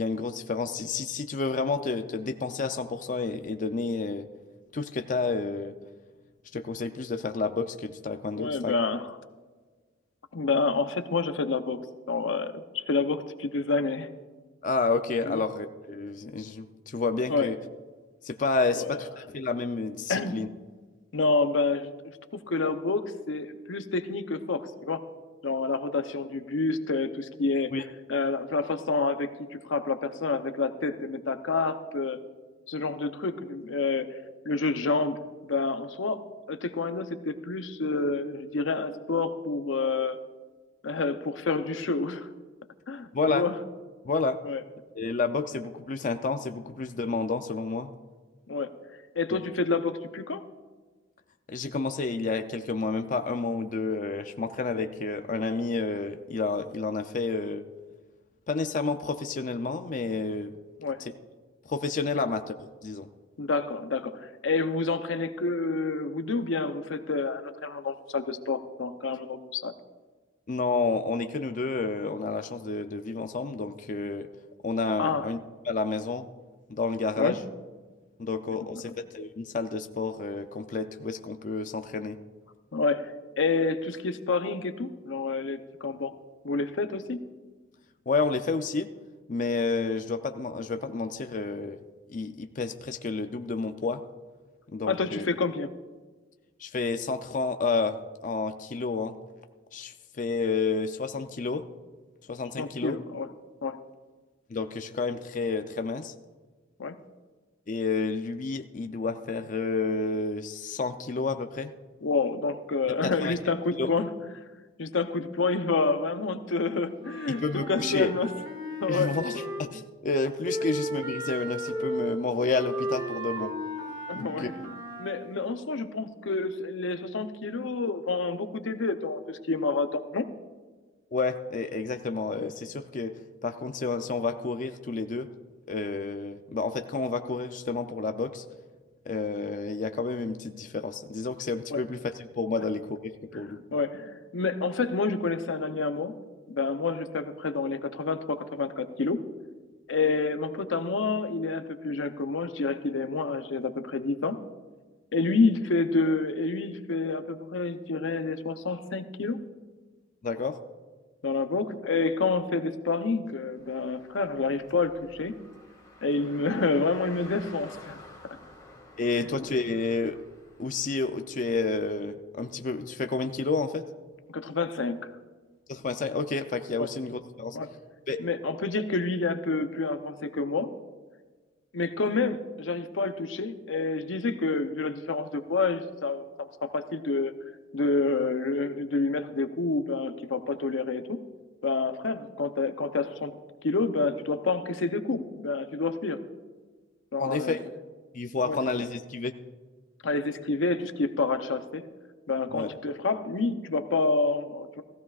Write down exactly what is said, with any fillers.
Il y a une grosse différence. Si, si, si tu veux vraiment te, te dépenser à cent pour cent et, et donner euh, tout ce que tu as, euh, je te conseille plus de faire de la boxe que du taekwondo. Du Ouais, taekwondo. ben, ben, en fait, moi, je fais de la boxe. Alors, euh, je fais la boxe depuis des années. Ah, ok. Alors, euh, je- tu vois bien que Ouais, c'est pas, c'est pas tout à ouais. fait la même discipline. Non, ben, je, je trouve que la boxe, c'est plus technique que force, tu vois. Genre, la rotation du buste, euh, tout ce qui est, Oui. euh, la, la façon avec qui tu frappes la personne, avec la tête de métacarpe, euh, ce genre de truc. Euh, le jeu de jambes, ben, en soi, le taekwondo, c'était plus, euh, je dirais, un sport pour, euh, euh, pour faire du show. Tu Voilà. vois? Voilà. Ouais, Et la boxe est beaucoup plus intense et beaucoup plus demandant selon moi. ouais. Et toi, tu fais de la boxe depuis quand? J'ai commencé il y a quelques mois, même pas un mois ou deux. Euh, je m'entraîne avec euh, un ami. Euh, il a, il en a fait euh, pas nécessairement professionnellement, mais euh, Ouais. c'est professionnel amateur, disons. D'accord, d'accord. Et vous vous entraînez que vous deux ou bien vous faites euh, un entraînement dans une salle de sport, donc carrément dans une salle? Non, on n'est que nous deux. Euh, on a la chance de, de vivre ensemble, donc euh, on a un, un gym Ah, à la maison, dans le ouais. garage. Donc on, on s'est fait une salle de sport euh, complète où est-ce qu'on peut s'entraîner. Ouais. Et tout ce qui est sparring et tout, genre euh, les petits combats, vous les faites aussi? Ouais, on les fait aussi, mais euh, je dois pas te, men- je vais pas te mentir, euh, il, il pèse presque le double de mon poids. Ah, toi, Donc, tu euh, fais combien? je fais cent trente euh, en kilos, hein. Je fais euh, soixante kilos, soixante-cinq Trente kilos. kilos, ouais, ouais, Donc, je suis quand même très, très mince. ouais. Et euh, lui, il doit faire euh, cent kilos à peu près. Wow, donc euh, juste un quatre-vingt-quinze coup de kilos. poing, juste un coup de poing, il va vraiment te, Il peut te me casser un coucher. os. Ouais. Voilà. Euh, plus que juste me briser un os, il peut me- m'envoyer à l'hôpital pour de bon. Donc, Ouais. euh, Mais, mais en soi, je pense que les soixante kilos vont beaucoup t'aider dans tout ce qui est marathon, non? ouais, e- exactement. Euh, c'est sûr que, par contre, si on, si on va courir tous les deux, euh, ben, en fait, quand on va courir justement pour la boxe, euh, il y a quand même une petite différence. Disons que c'est un petit Ouais, peu plus facile pour moi d'aller courir que pour lui. ouais. Mais en fait, moi, je connaissais un ami à moi. Ben, moi, je fais à peu près dans les quatre-vingt-trois quatre-vingt-quatre kilos. Et mon pote à moi, il est un peu plus jeune que moi. Je dirais qu'il est moins âgé d'à peu près dix ans. Et lui, il fait de, et lui, il fait à peu près, je dirais, les soixante-cinq kilos D'accord? dans la boxe. Et quand on fait des sparring, euh, ben, frère, je n'arrive pas à le toucher. Et il me, vraiment, il me défonce. Et toi, tu es aussi, tu es euh, un petit peu, tu fais combien de kilos en fait? quatre-vingt-cinq. quatre-vingt-cinq, ok, fait qu'il y a Ouais, aussi une grosse différence. ouais. Mais, Mais on peut dire que lui, il est un peu plus avancé que moi. Mais quand même, j'arrive pas à le toucher. Et je disais que, vu la différence de poids, ça, ça me sera facile de, de, de lui mettre des coups ben, qu'il va pas tolérer et tout. Ben, frère, quand t'es, quand t'es à soixante kilos, ben, tu dois pas encaisser des coups. Ben, tu dois fuir. en Genre, euh, effet, il faut ouais. apprendre à les esquiver. À les esquiver, tout ce qui est parade chassée. Ben, quand Ouais. il te frappe, lui, tu vas pas, tu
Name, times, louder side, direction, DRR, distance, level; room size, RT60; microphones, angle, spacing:
voice 1, 0.0-4.3 4.7-5.7 6.5-8.7 14.6-17.6 18.2-20.5 27.7-27.8 43.1-43.4 44.0-44.4 45.0-47.9 51.5-57.6 58.5-60.5 61.7-62.4 62.8-63.1 70.5-74.3 74.6-75.4 75.7-76.3 76.7-77.4 78.2-82.2 88.1-88.9 89.3-91.8 92.1-94.0 94.7-95.2 96.6-98.0 98.2-99.1 99.7-101.7 102.3-103.0 104.5-106.1 107.7-111.7 113.0-113.3 113.8-113.9 117.4-118.1 118.9-123.5 124.1-124.5 131.1-133.1 133.4-135.3 135.7-138.4 139.1-142.0 142.4-143.6 160.2-160.6 169.0-170.1 170.6-173.8 175.7-177.6 178.1-178.2 197.2-197.7 198.1-199.3 202.5-202.7, left 4 dB, 40° left, 7 dB, 0.5 m, -30 dB
voice 2, 8.4-9.1 10.3-11.8 12.1-14.1 15.3-15.4 17.3-17.5 18.7-19.0 20.1-20.4 21.1-21.9 22.5-25.0 25.4-27.7 28.1-32.2 32.7-34.2 34.5-35.2 35.4-40.2 40.8-42.3 42.9-43.6 44.4-44.6 48.5-48.7 49.1-50.4 60.8-61.0 63.4-69.7 75.0-75.3 77.2-77.4 82.7-86.1 86.4-87.2 94.9-95.7 102.6-103.3 103.6-103.8 106.8-107.0 112.0-114.1 114.8-117.4 117.7-118.3 118.8-119.2 124.1-124.5 125.0-130.2 141.7-141.8 143.3-146.1 146.5-149.2 149.9-154.4 155.1-159.4 161.2-165.3 166.0-168.0 169.2-169.3 169.7-169.8 174.3-175.1 176.8-176.9 177.5-177.7 178.2-180.7 181.7-187.3 187.7-191.2 191.6-193.4 193.6-196.2 197.1-197.6 198.4-198.6 200.0-201.8 202.3-204.8, left 3 dB, 85° left, 9 dB, 0.7 m, -28 dB
Wind instrument woodwind instrument, 117.0-119.9 120.4-125.3, equal, 25° right, 1.8 m, -35 dB
Car, 163.4-172.0, left 2 dB, 20° left, 2.0 m, -52 dB
16.5 x 15.0 x 2.4 m, 1.3 s
head